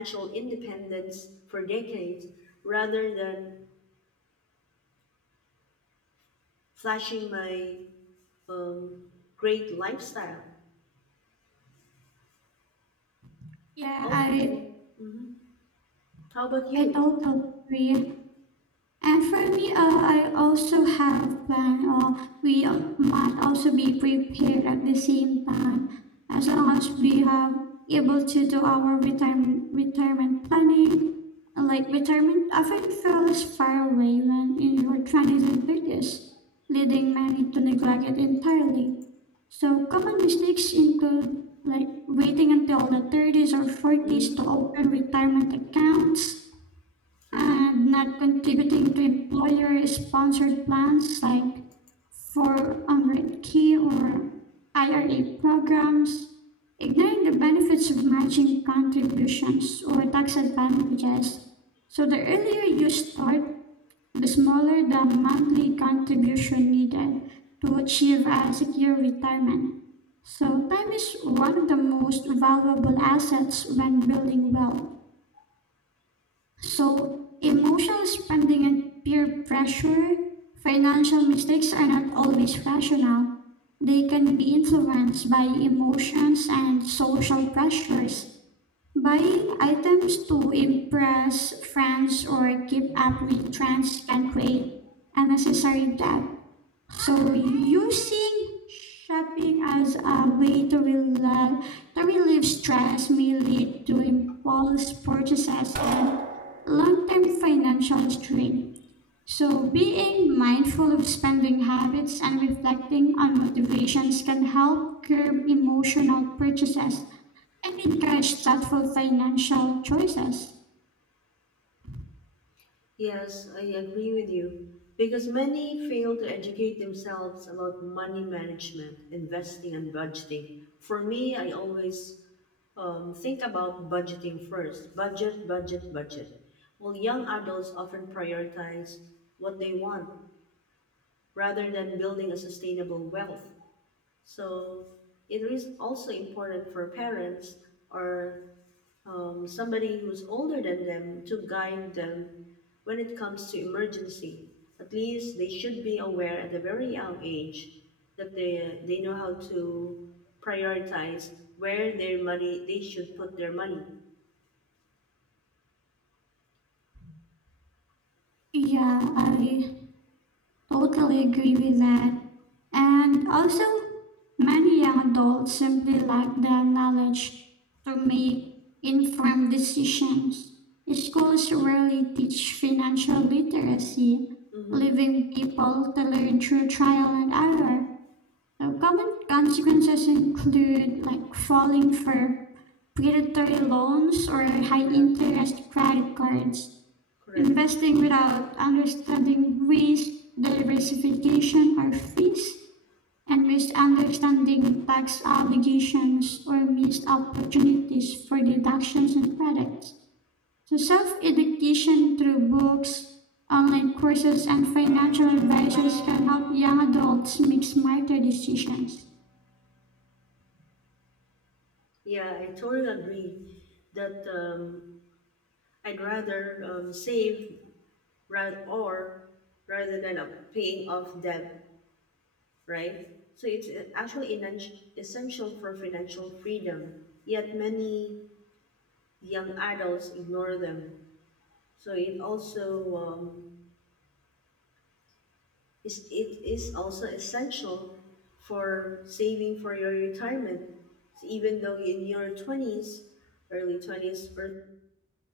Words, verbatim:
financial independence for decades rather than flashing my um, great lifestyle. Yeah, I Also, mhm. How about I you? totally agree. And for me, uh, I also have plan. Uh, we uh, must also be prepared at the same time, as long as we have able to do our retirement retirement planning. uh, Like retirement often feels far away when in your twenties and thirties, leading many to neglect it entirely. So common mistakes include like waiting until the thirties or forties to Mhm. open retirement accounts and not contributing to employer-sponsored plans like four hundred k or I R A programs, ignoring the benefits of matching contributions or tax advantages. So the earlier you start, the smaller the monthly contribution needed to achieve a secure retirement. So time is one of the most valuable assets when building wealth. So, emotional spending and peer pressure, financial mistakes are not always rational. They can be influenced by emotions and social pressures. Buying items to impress friends or keep up with trends can create unnecessary debt. So, using shopping as a way to relieve, to relieve stress may lead to impulse purchases and long-term financial strain. So, being mindful of spending habits and reflecting on motivations can help curb emotional purchases and encourage thoughtful financial choices. Yes, I agree with you. Because many fail to educate themselves about money management, investing, and budgeting. For me, I always um, think about budgeting first. Budget, budget, budget. Well, young adults often prioritize what they want rather than building a sustainable wealth. So it is also important for parents or um, somebody who's older than them to guide them when it comes to emergency. At least they should be aware at a very young age that they, they know how to prioritize where their money they should put their money. Yeah, I totally agree with that. And also, many young adults simply lack the knowledge to make informed decisions. Schools rarely teach financial literacy, Mm-hmm. leaving people to learn through trial and error. So common consequences include like falling for predatory loans or high Correct. interest credit cards, Correct. investing without understanding risk, diversification or fees, and misunderstanding tax obligations or missed opportunities for deductions and credits. So self-education through books, online courses, and financial advisors can help young adults make smarter decisions. Yeah, I totally agree that um, I'd rather um, save rather or rather than uh, paying off debt, right? So it's uh, actually enen- essential for financial freedom. Yet many young adults ignore them. So it also um, is it is also essential for saving for your retirement. So even though in your twenties, early twenties or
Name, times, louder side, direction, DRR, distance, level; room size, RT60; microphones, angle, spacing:
voice 1, 0.0-2.2 2.6-3.6 6.8-7.8 8.5-9.0 9.4-10.4 14.0-14.1 14.4-14.6 15.0-15.3 16.3-16.9 44.0-44.4 47.3-47.6 92.9-93.1 93.4-93.6 123.0-124.5 125.0-130.5 130.8-132.1 132.8-136.3 136.8-139.0 139.4-140.1 141.4-143.4 144.3-144.8 145.3-147.5 147.9-148.4 149.0-152.3 152.9-154.4 154.9-157.7 158.2-159.9 160.4-161.3 161.6-163.8 184.5-184.9 194.8-195.1 197.3-197.5 222.0-223.3 223.9-224.8 225.8-227.4 228.3-229.1 229.7-230.3 230.5-231.5 232.7-232.9 233.4-234.7 235.0-236.9 237.3-238.1 239.2-240.9 241.9-243.5 245.8-247.8 248.4-250.6 251.2-253.0 253.5-254.5, left 2 dB, 75° left, 1 dB, 6.0 m, -32 dB
voice 2, 13.8-14.5 16.7-17.4 17.7-18.0 19.0-22.1 22.4-25.8 26.3-27.6 27.9-31.0 31.6-36.2 36.7-38.9 39.6-41.3 41.6-46.3 47.3-51.5 52.3-54.3 54.7-56.2 56.8-61.4 61.9-63.4 64.1-67.1 67.6-69.6 70.3-74.8 76.6-77.1 77.4-78.8 79.0-80.2 80.6-83.3 83.8-88.2 88.9-94.6 95.1-96.2 96.9-98.4 98.7-106.1 106.6-108.6 109.3-117.0 117.6-120.5 121.9-122.0 168.5-169.7 170.7-172.1 172.7-173.8 174.4-177.3 177.9-178.4 178.8-180.4 180.9-184.2 184.7-187.8 188.6-192.3 193.0-196.7 197.3-200.1 200.4-202.5 203.3-209.7 210.7-213.0 213.5-218.9, right 2 dB, 75° right, 5 dB, 4.5 m, -22 dB
sound 1, 105.7-107.0, right 4 dB, 40° right, 3.0 m, -30 dB
sound 2, 214.8-218.8, right 2 dB, 15° right, 7.8 m, -40 dB
26.5 x 22.0 x 6.1 m, 0.80 s
head